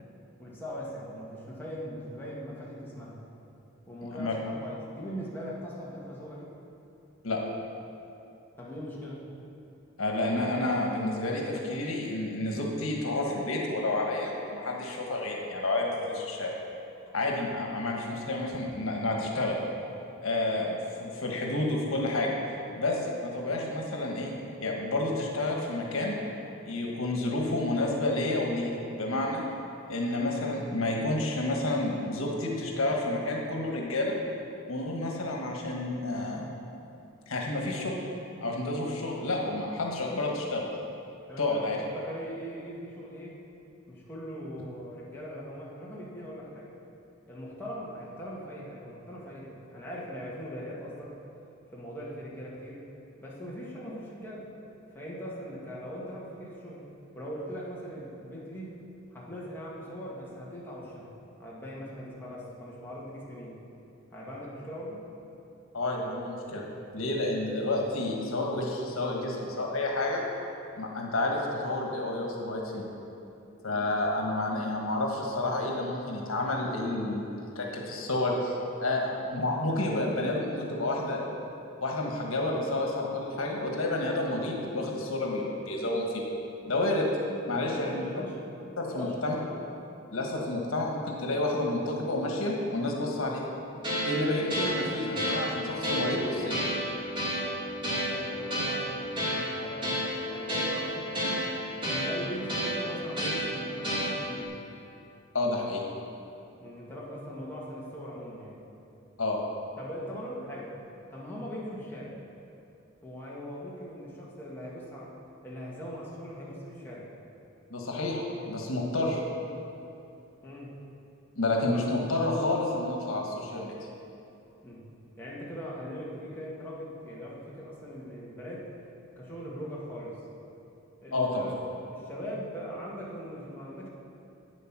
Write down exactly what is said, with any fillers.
وتساوي استخدامات مش مفاهم مش مفاهم المكنه دي اسمها والموضوع شغال كويس دي بالنسبه لك تصلح للتجربه دي؟ لا. طب ايه المشكله؟ لان انا بالنسبه لي تفكيري ان زوجتي تقعد في البيت ولو عليا محدش يشوفها غيري، يعني لو عليا ما تنزلش الشارع عادي، ما عنديش مشكله مثلا انها تشتغل في الحدود وفي كل حاجه، بس ما تبقاش مثلا ايه يعني برضه تشتغل في مكان يكون ظروفه مناسبه ليا وليه، بمعنى ان مثلا ما يكونش مثلا زوجتي بتشتغل في مكان كله رجاله ونقول مثلا عشان عشان ما فيش شغل او عشان ده ظروف الشغل، لا ما حدش اجبرها تشتغل تقعد عادي. مش كله رجاله لما بيدينا ولا حاجه، المحترم هيحترم في اي حاجه، المحترم في اي حاجه. انا عارف ان هيكون مضايقات اصلا في الموضوع اللي فيه رجاله كتير، بس مفيش شغل مفيش رجاله، فانت اصلا لو انت رحت في الشغل ولو قلت لك مثلا البنت دي هتنزل يا عم صور بس هتقطع وشها هتبين مثلا جسمها بس فمش معروف جسم مين، هيبقى عندك مشكله ولا؟ اه يبقى عندي مشكله. ليه؟ لان دلوقتي سواء وش سواء جسم سواء اي حاجه انت عارف تطور الاي اي يوصل لغايه فين، فانا يعني ما اعرفش الصراحه ايه اللي ممكن يتعمل يتركب في الصور. آه ممكن يبقى البني ادم ممكن تبقى واحده واحده محجبه بتساوي اسعار كل حاجه وتلاقي بني ادم مريض واخد الصوره بيزوق فيها، ده وارد. معلش للاسف في المجتمع للاسف في المجتمع ممكن تلاقي واحده منتقبه وماشيه والناس بص عليها ايه اللي باين اه ده حقيقي. انت رافض اصلا الموضوع اصلا الصور عموما يعني. اه طب طب انا اقول حاجه، طب ما هما بيمشوا في الشارع هو ممكن الشخص اللي هيبص اللي هيزوم على الصور هيبص في الشارع ده صحيح بس مضطر، لكن مش مضطر خالص ان نطلع على السوشيال ميديا. يعني انت كده خلينا نقول كده انت رافض يعني رافض فكره اصلا البنات كشغل بلوجر خالص. اه طبعا الشباب بقى عندك ما عندكش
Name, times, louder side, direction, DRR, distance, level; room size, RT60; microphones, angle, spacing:
voice 1, 0.4-3.2 3.9-6.5 8.6-9.3 41.3-43.4 43.9-46.7 47.3-51.1 51.7-52.8 53.2-54.5 54.9-56.8 57.2-58.8 59.1-61.1 61.4-63.6 64.1-65.0 87.5-88.4 88.9-89.5 97.9-101.5 101.9-104.5 106.6-108.6 109.8-110.8 111.1-112.2 113.0-115.1 115.4-117.1 120.4-120.7 121.7-121.9 124.6-124.9 125.2-128.7 129.2-130.2 131.0-131.5 131.9-133.9, equal, 10° left, -6 dB, 1.8 m, -40 dB
voice 2, 4.0-4.3 7.2-7.4 10.0-16.5 17.1-19.5 20.2-22.3 22.7-24.3 24.6-26.1 26.6-29.4 29.9-34.1 34.7-36.4 37.3-38.0 38.4-40.6 41.4-41.8 65.7-66.7 66.9-70.2 70.7-72.9 73.6-81.2 81.8-86.2 86.7-87.1 87.5-88.0 88.8-89.3 90.1-93.4 94.0-96.6 105.3-105.8 109.2-109.4 117.7-119.2 121.4-123.7 131.1-131.5, left 2 dB, 85° left, 0 dB, 1.4 m, -30 dB
sound 1, 93.8-104.5, equal, 25° right, 2.7 m, -31 dB
8.6 x 7.9 x 6.0 m, 2.7 s
head